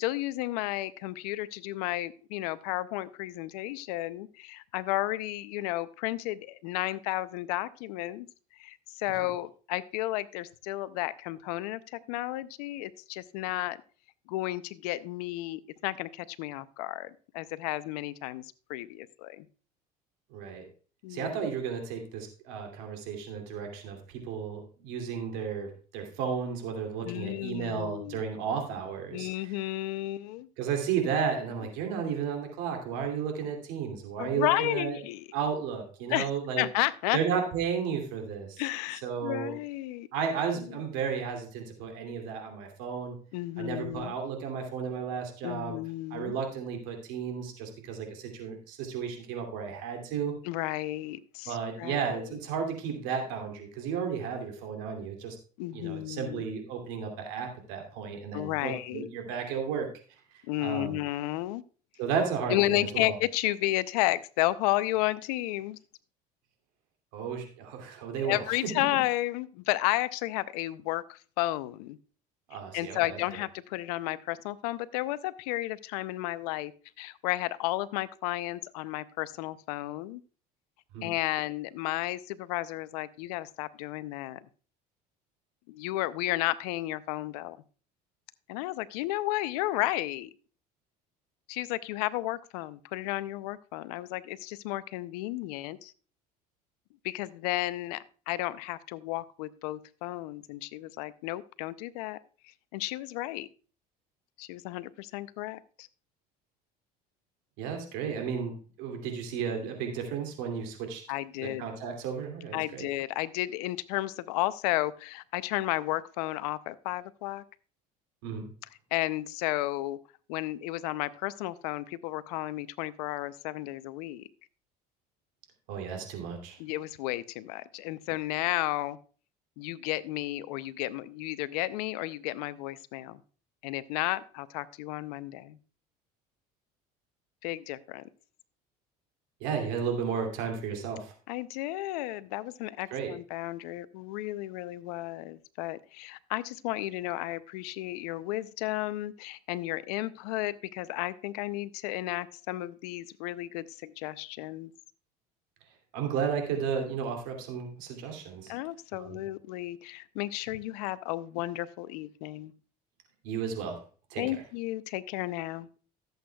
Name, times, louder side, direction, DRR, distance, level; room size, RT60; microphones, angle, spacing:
voice 1, 0.0-8.3 8.6-13.8 14.3-19.5 21.0-21.4 27.0-28.2 29.1-30.5 34.2-35.3 36.1-36.3 36.6-37.2 38.6-40.1 40.6-40.8 43.3-44.1 45.4-46.3 50.4-52.4 55.6-56.5 58.3-59.1 60.5-61.6 62.5-65.8 68.2-72.0 72.5-76.7 77.0-80.2 81.0-84.4 85.7-87.6 88.5-90.3 91.5-95.9 97.0-102.2 102.7-103.5 104.4-105.9 111.1-111.7 112.5-117.4 118.9-120.0 120.3-124.3 126.6-129.0 129.6-133.2 133.6-135.6 137.4-138.0 141.3-154.7 158.5-162.5 164.2-165.7, left 17 dB, 85° left, 16 dB, 0.6 m, -33 dB
voice 2, 20.3-20.7 21.1-29.5 30.6-35.0 35.3-36.7 37.1-38.6 39.0-39.5 40.1-43.2 43.6-45.8 46.1-50.3 51.5-55.4 55.7-59.9 60.6-61.0 62.0-63.2 67.1-68.8 72.5-73.2 80.9-81.1 107.6-111.0 111.4-112.9 118.2-118.5 125.7-126.6 139.4-141.1 142.9-143.1 155.9-158.5 159.0-159.2 163.2-163.8 164.1-164.4, right 6 dB, 80° right, 3 dB, 2.6 m, -33 dB
16.0 x 7.9 x 2.3 m, 0.38 s
supercardioid pair, 75°, 20 cm